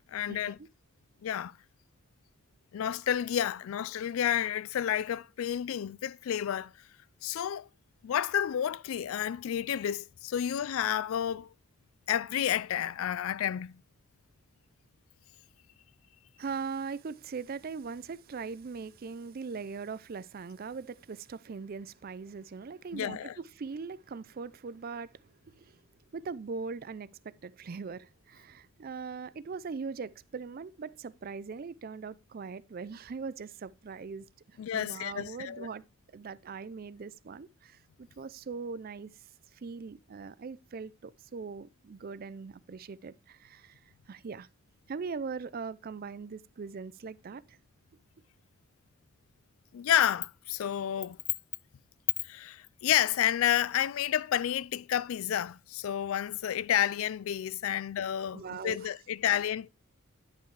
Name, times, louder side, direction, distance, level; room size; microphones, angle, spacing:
voice 1, 0.1-0.6 1.2-1.5 2.7-6.7 7.2-7.7 8.0-11.5 12.1-13.8 22.9-23.3 34.6-35.7 49.7-51.2 52.2-59.7, left 10 dB, 70° left, 0.3 m, -30 dB
voice 2, 16.4-25.3 25.5-25.8 26.1-34.2 34.7-35.8 36.1-39.1 39.5-43.8 44.1-44.5 44.9-47.6 58.3-58.9, right 5 dB, 45° right, 0.4 m, -40 dB
10.0 x 5.4 x 3.2 m
head